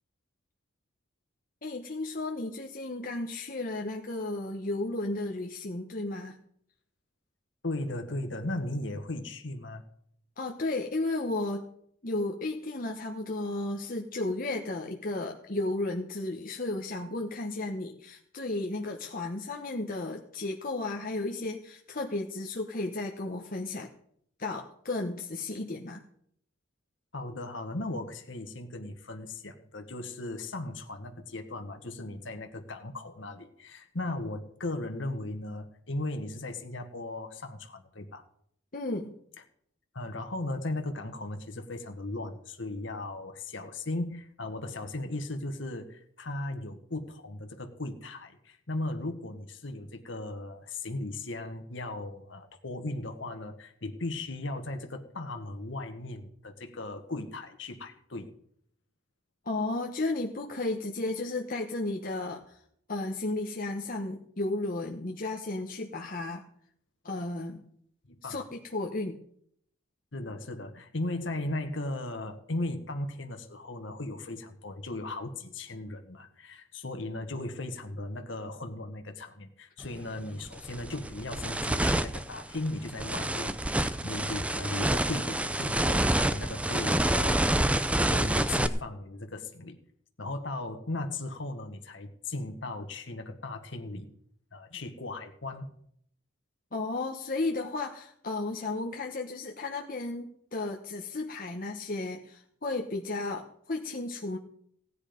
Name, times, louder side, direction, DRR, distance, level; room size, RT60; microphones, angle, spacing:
voice 1, 1.6-6.4 10.4-11.6 12.0-23.9 24.4-26.0 38.7-39.1 59.4-62.6 62.9-66.4 67.0-67.6 68.2-68.4 68.7-69.2 96.7-104.4, left 2 dB, 45° left, 2 dB, 1.1 m, -33 dB
voice 2, 7.6-9.8 27.1-38.2 39.9-58.3 68.1-68.4 70.1-89.7 90.2-94.1 94.5-95.7, left 2 dB, 70° left, 6 dB, 1.5 m, -37 dB
sound 1, 79.8-80.0 80.5-88.7, right 1 dB, 5° right, 0.5 m, -28 dB
16.5 x 9.8 x 5.2 m, 0.68 s
head